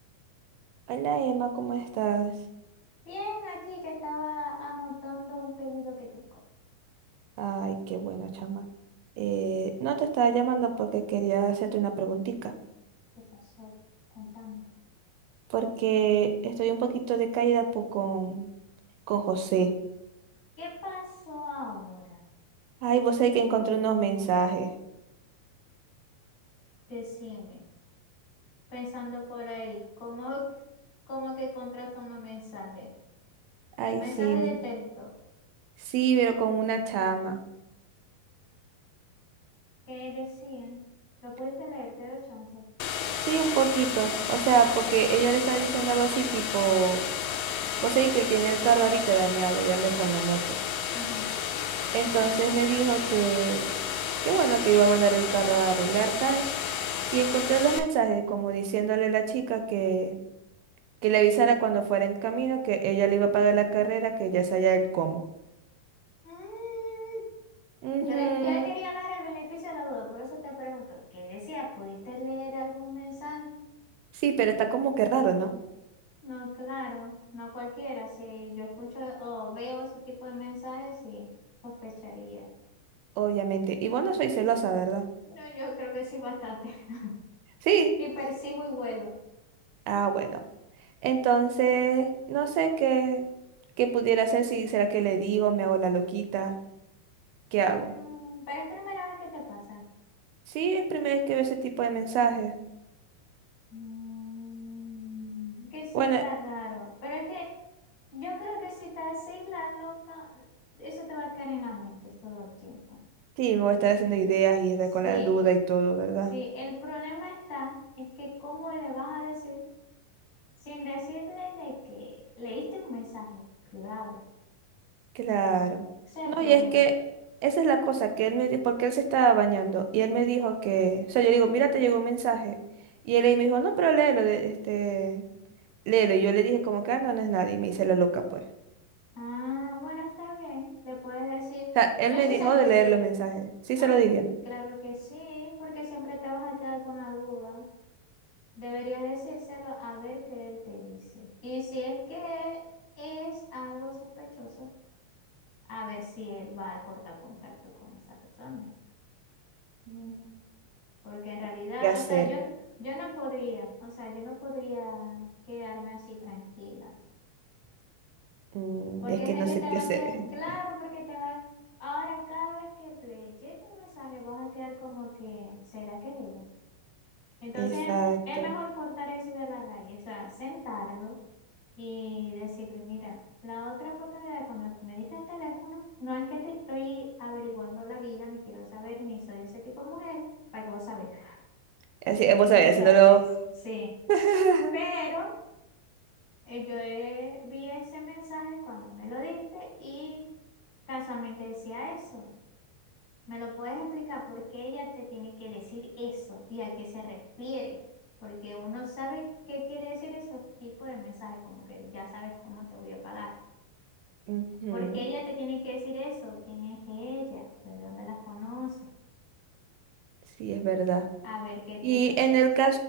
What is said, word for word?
Hola Emma, ¿cómo estás? Bien, aquí que estaba anotando un pedido que tengo. Ay, qué bueno, chama. Eh, no te estaba llamando porque quería hacerte una preguntita, ¿Qué pasó? Contame. porque estoy un poquito decaída po- con, con José. ¿Qué pasó ahora? Ay, vos sabés que encontré unos mensajes. Decime, pensando por ahí, ¿cómo, cómo que encontraste un mensaje? Ay, Mensaje de sí, texto. sí, pero con una chama. ¿Qué decían? ¿Lo pudiste leer? ¿Te dio chance? Sí, un poquito. O sea, porque ella le está diciendo algo así, tipo, vos sabés que tiene el carro ahorita dañado, ya no es una moto. Ajá. Entonces me dijo que, que bueno, que iba a mandar el carro a arreglar tal. Y encontré los mensajes como diciéndole a la chica que, que le avisara cuando fuera en camino que ella le iba a pagar la carrera, que ya sabía el cómo. Mm, yo, le- yo le Ujú. quería dar el beneficio de la duda, por eso te pregunto, ¿qué decía? ¿Pudiste leer algún mensaje? Sí, pero está como que raro, ¿no? No, claro, no cualquiera. Si yo escucho o veo ese tipo de mensajes, sí, sospecharía. Obviamente. Y bueno, soy celosa, ¿verdad? No, yo creo que sí, bastante. Y Sí. percibo y huelo. Ah, bueno. Entonces, no sé qué, qué pudiera hacer, si será que le digo, me hago la loquita, ¿qué hago? Mm, pero es primera vez que te pasa. Sí, es primera vez que veo ese tipo de mensajes. Mm, que sí Bueno, está raro. Pero es que yo creo que si te haces la loca, eso te va a quedar en la mente todo el tiempo. sí, me voy a estar haciendo ideas y estar con la Sí, duda y todo, ¿verdad? sí. El problema está, es que cómo le vas a decir sin decirle de que leíste un mensaje privado. Claro. Ese es el No, y es problema. que esa es la cosa que él me dijo, porque él se estaba bañando y él me dijo que, o sea, yo digo, mira, te llegó un mensaje. Y él ahí me dijo, no, pero léelo, de- este, léelo. Y yo le dije, como que, ah, no, no es nadie. Y me hice la loca, pues. O Ah, bueno, está bien. Le puedes decir, sea, él no me sé si dijo de leer los mensajes. Sí se lo ah, diría. claro que sí, porque siempre te vas a quedar con la duda. Deberías decírselo a ver qué él te dice. Y si es que es algo sospechoso, a ver si él va a cortar contacto con esa persona. Mm, Porque en ¿Qué realidad, o sea, yo, hacer? yo no podría, o sea, yo no podría quedarme así tranquila. Mm, es Porque que es no que sé te qué va a hacer. quedar, claro, porque te va, ahora cada vez que le llegue un mensaje vas a quedar como que, ¿será que es ella? Entonces es Exacto. mejor cortar eso de la raíz, o sea, sentarlo y decirle, mira, la otra oportunidad cuando me diste el teléfono, no es que te estoy averiguando la vida, ni quiero saber, ni soy ese tipo de mujer, para que vos sabés. Así, vos sabés, Vos sabés, haciéndolo. sí. Pero eh, yo eh, vi ese mensaje cuando me lo diste y casualmente decía eso. ¿Me lo puedes explicar por qué ella te tiene que decir eso y a qué se refiere? Porque uno sabe qué quiere decir esos tipos de mensajes, como que ya sabes cómo te voy a pagar. ¿Por qué Ujú. ella te tiene que decir eso? ¿Quién es ella? ¿De dónde la conoces? Sí, es verdad. A ver qué te Y en dice. el caso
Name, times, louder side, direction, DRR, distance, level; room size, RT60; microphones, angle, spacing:
voice 1, 0.9-2.3 7.4-8.6 9.2-12.5 15.5-18.5 19.1-19.7 22.8-24.7 33.8-34.6 35.9-37.4 43.2-47.1 47.8-50.6 51.9-53.7 54.2-56.5 57.1-60.2 61.0-65.2 67.8-68.7 74.2-75.5 83.2-85.1 87.6-87.9 89.9-90.3 91.0-93.3 93.8-96.6 97.5-97.9 100.6-102.5 105.9-106.2 113.4-116.3 125.2-125.9 126.3-126.9 127.4-132.6 133.1-135.2 135.9-138.4 141.8-144.3 159.9-160.3 161.8-162.3 168.5-170.2 177.6-178.5 192.1-193.2 194.1-194.7 214.3-215.0 220.4-221.1 221.8-222.8, right 7 dB, 85° right, 8 dB, 2.4 m, -25 dB
voice 2, 3.0-6.3 13.2-13.7 14.1-14.6 20.6-22.2 26.9-27.6 28.7-30.5 31.1-32.9 33.9-35.1 39.9-40.8 41.2-42.6 50.9-51.3 66.2-67.2 68.0-73.6 76.2-81.3 81.6-82.5 85.2-87.1 88.0-89.1 97.7-99.8 103.7-107.5 108.1-110.4 110.8-113.0 115.0-115.5 116.3-119.6 120.6-123.4 123.7-124.2 126.1-126.8 139.1-141.7 142.0-143.1 143.7-144.0 144.4-147.6 148.6-152.6 153.0-154.7 155.7-157.5 157.8-158.7 161.0-162.5 162.8-166.9 169.0-171.5 171.8-176.4 177.4-178.0 178.3-181.2 181.8-191.4 192.5-193.2 193.6-193.9 194.7-195.4 196.4-200.3 200.9-202.3 203.3-207.8 208.2-213.3 214.7-218.8 221.2-222.2, left 2 dB, 40° left, -3 dB, 1.9 m, -38 dB
sound 1, 42.8-57.8, left 9 dB, 85° left, 1.9 m, -32 dB
5.6 x 4.0 x 4.2 m, 0.88 s
omnidirectional pair, 4.4 m